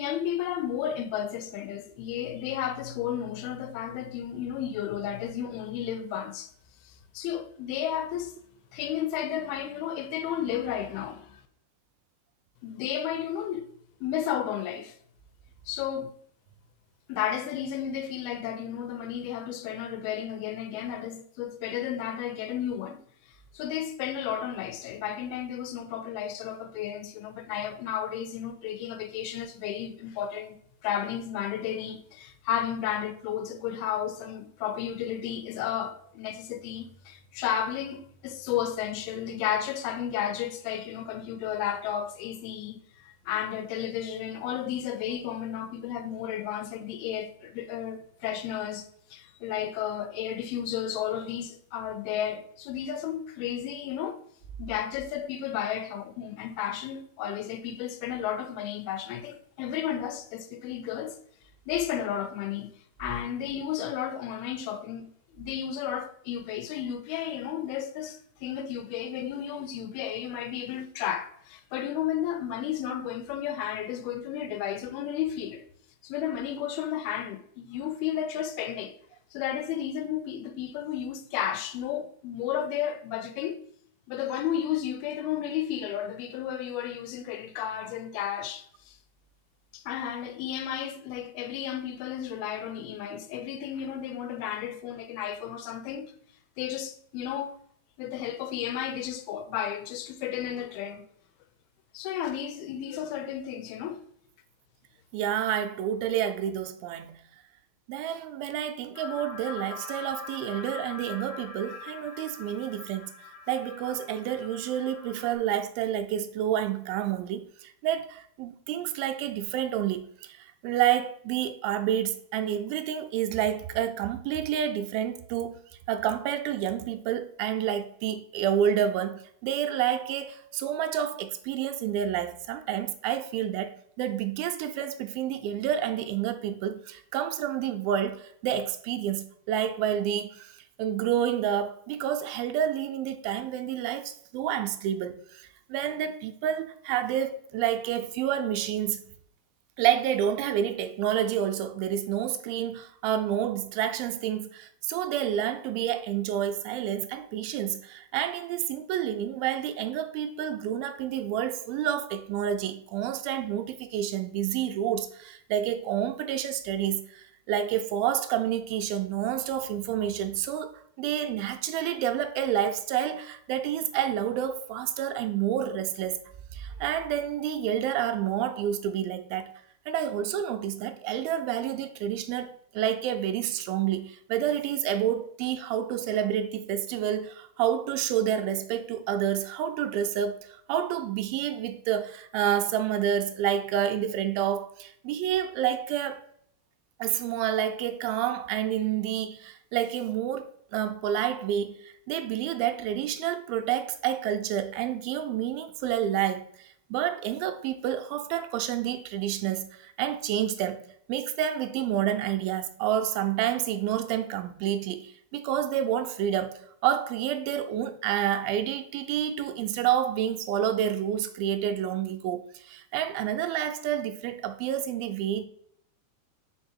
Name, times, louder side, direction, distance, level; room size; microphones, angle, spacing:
voice 1, 0.0-6.5 6.9-8.3 8.7-11.4 12.6-13.7 14.0-14.9 15.7-16.2 17.1-23.0 23.5-30.6 30.8-54.2 54.6-61.2 61.7-62.7 63.0-75.6 76.0-79.0 79.3-83.6 84.1-89.0 89.7-96.1 96.6-97.5 98.0-101.0 101.9-104.0, left 10 dB, 90° left, 2.6 m, -33 dB
voice 2, 105.1-107.2 107.9-113.1 113.5-125.6 125.9-149.0 149.8-176.2 176.5-179.6 179.9-196.3 197.0-210.8 211.1-225.5, right 10 dB, 85° right, 2.3 m, -29 dB
sound 1, 108.9-115.3, left 4 dB, 55° left, 1.1 m, -43 dB
4.8 x 4.6 x 4.3 m
omnidirectional pair, 4.3 m